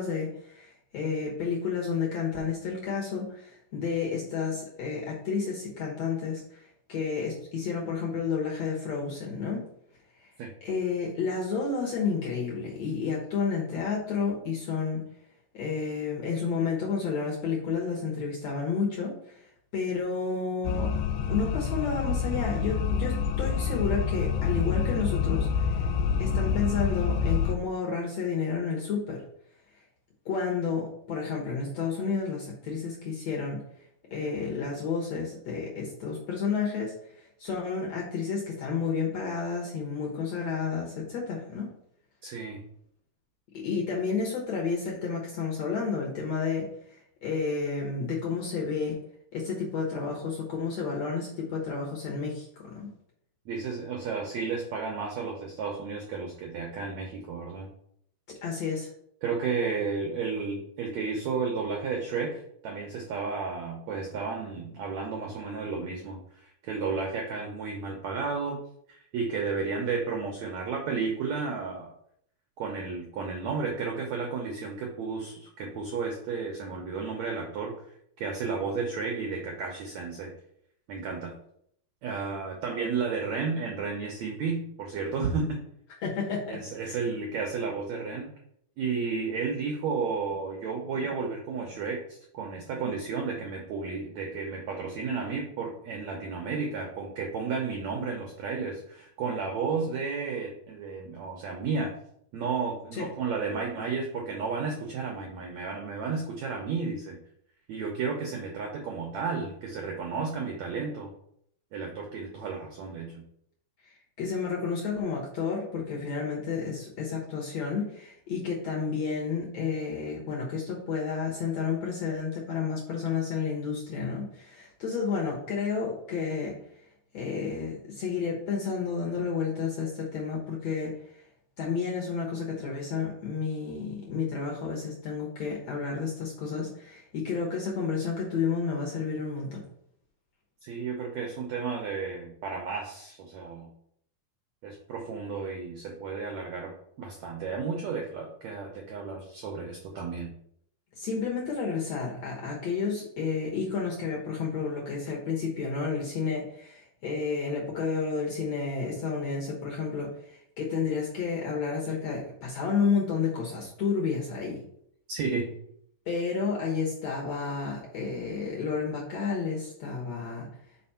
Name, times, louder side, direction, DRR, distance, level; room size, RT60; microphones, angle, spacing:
voice 1, 0.0-9.7 10.2-10.3 10.6-15.0 15.5-19.5 19.7-20.9 21.3-25.9 26.2-29.2 30.3-33.6 34.1-41.7 43.5-49.0 49.3-52.9 58.3-58.9 86.0-86.6 86.8-87.0 102.9-103.1 113.8-126.6 127.1-131.2 131.6-139.6 151.0-164.6 166.1-170.5, left 5 dB, 60° left, -3 dB, 1.9 m, -31 dB
sound 1, 20.6-27.5, left 6 dB, 85° left, 2.4 m, -27 dB
voice 2, 42.2-42.6 53.4-57.7 59.2-68.6 68.9-71.9 72.6-77.8 78.2-80.3 80.9-81.3 82.0-85.6 86.5-88.3 88.8-102.0 102.3-107.2 107.7-111.1 111.7-113.2 140.6-143.7 144.6-150.3 165.1-165.5, right 5 dB, 75° right, 1 dB, 1.6 m, -32 dB
5.4 x 4.2 x 5.6 m, 0.69 s
omnidirectional pair, 4.3 m